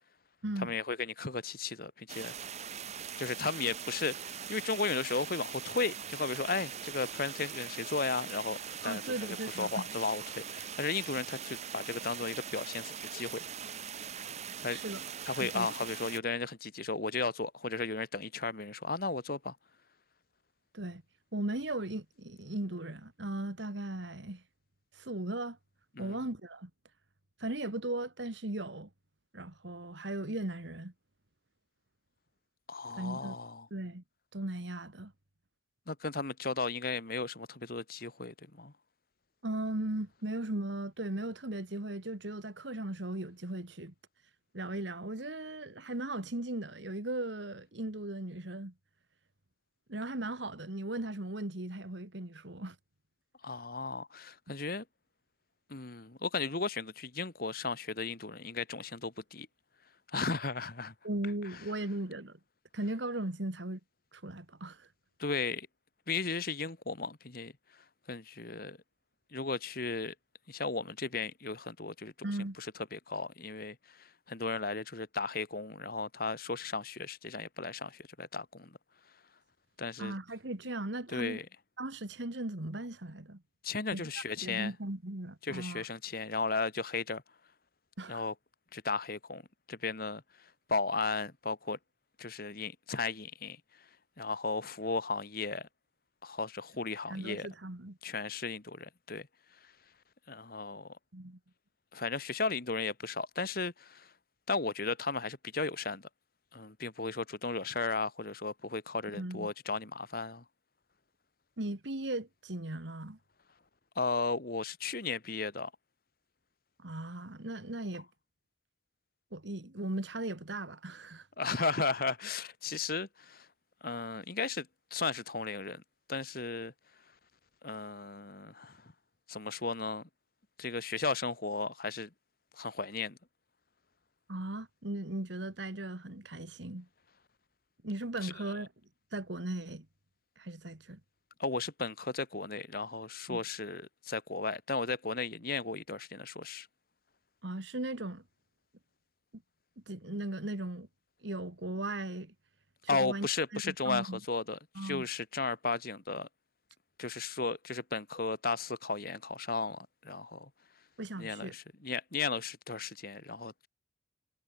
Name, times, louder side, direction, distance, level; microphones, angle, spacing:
voice 1, 0.6-2.3 3.2-13.4 14.6-14.8 15.2-19.6 26.0-26.2 32.7-33.7 35.9-38.7 53.4-54.8 55.7-59.5 60.1-60.9 65.2-65.7 66.1-67.5 68.1-68.8 69.3-70.1 70.5-72.1 72.6-72.7 72.9-73.7 74.3-78.7 79.8-80.1 81.1-81.4 83.6-84.7 85.4-87.2 88.1-88.3 88.7-89.4 89.7-90.2 90.7-91.8 92.2-93.6 94.2-95.7 96.2-97.5 98.0-99.3 100.3-100.9 101.9-104.1 104.5-106.0 106.5-110.4 113.9-115.7 121.4-123.4 123.8-125.8 126.1-126.7 127.6-128.8 129.3-130.0 130.6-132.1 132.6-133.2 138.2-138.6 141.4-146.7 152.9-156.3 157.0-160.5 161.2-163.7, left 4 dB, 50° left, 1.6 m, -35 dB
sound 1, 2.1-16.2, right 8 dB, 35° right, 0.9 m, -42 dB
voice 2, 8.8-9.9 14.7-15.0 15.4-15.7 20.7-21.0 21.3-24.4 25.0-25.6 26.0-26.7 27.4-28.9 29.3-30.9 32.9-33.4 33.7-34.0 34.3-35.1 39.4-43.9 44.5-48.7 49.9-52.8 54.5-54.6 61.0-62.4 62.7-63.8 64.1-64.9 72.2-72.6 80.0-81.4 81.8-83.4 83.9-84.1 84.4-85.9 88.0-88.2 97.1-98.0 101.1-101.4 109.1-109.5 111.6-113.2 116.8-118.1 119.3-121.3 134.3-136.9 137.8-138.7 139.1-139.9 140.4-141.0 143.3-143.4 147.4-148.2 149.9-150.9 151.2-152.3 152.9-153.3 153.5-154.2 154.7-155.0 161.0-161.6, right 1 dB, 75° right, 2.2 m, -37 dB
head